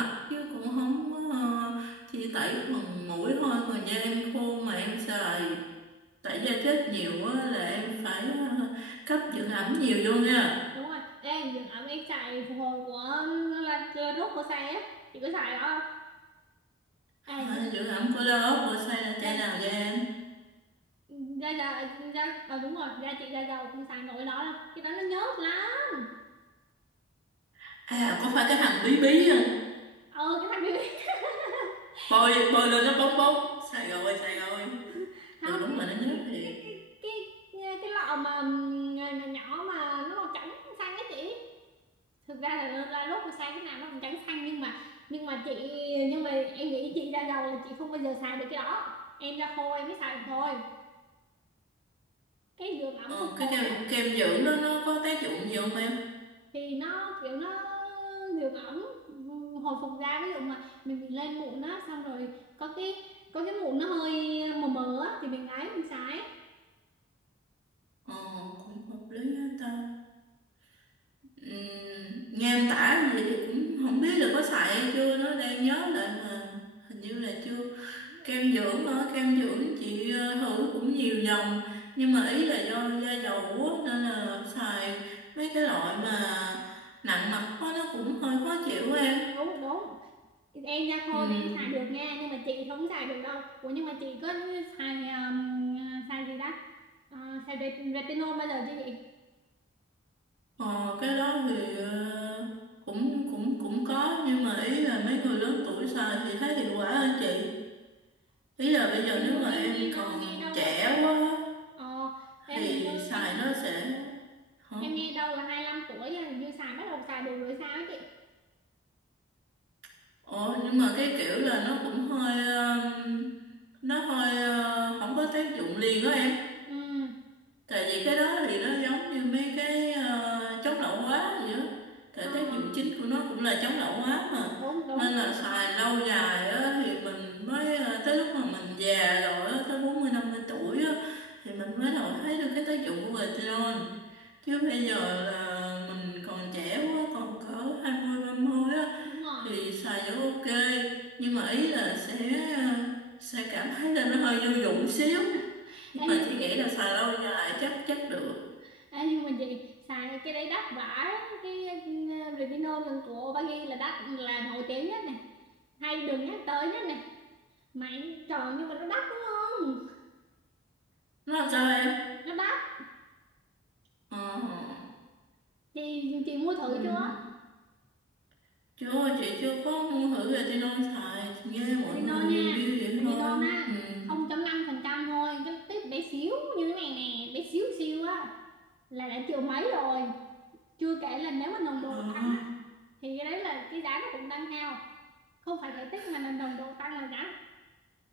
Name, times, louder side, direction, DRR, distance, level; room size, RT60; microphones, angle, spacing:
voice 1, 0.0-5.6 6.2-10.5 17.3-20.1 27.6-29.6 32.1-33.4 33.7-34.8 35.5-36.6 53.1-56.0 68.1-69.9 71.4-76.6 76.9-89.3 91.1-91.8 100.6-102.5 102.9-107.5 108.6-111.4 112.5-114.1 114.7-114.9 120.3-123.3 123.8-126.4 127.7-131.7 132.1-134.5 135.0-152.9 153.2-155.3 156.1-158.4 171.3-172.0 174.1-174.9 176.7-177.1 178.8-184.1 191.9-192.4 196.0-196.2, right 1 dB, 75° right, -2 dB, 2.7 m, -29 dB
voice 2, 10.7-14.9 15.1-15.9 17.3-17.7 19.2-19.5 21.1-26.1 30.1-32.2 33.7-33.9 34.9-35.8 36.1-37.3 37.5-41.4 42.3-48.9 49.2-50.7 52.6-53.8 56.5-66.3 78.0-78.3 89.3-90.0 90.5-96.6 97.1-99.0 109.2-111.0 111.8-113.4 114.8-118.0 126.7-127.2 132.2-132.7 134.6-135.7 149.1-149.6 155.3-156.5 158.6-165.2 165.8-167.0 167.7-170.0 172.2-172.7 175.7-177.1 181.9-182.6 183.0-183.8 184.1-188.3 188.9-190.2 190.8-192.4 193.0-194.8 195.5-197.3, right 2 dB, 25° right, 3 dB, 0.7 m, -34 dB
17.0 x 12.5 x 3.5 m, 1.2 s
head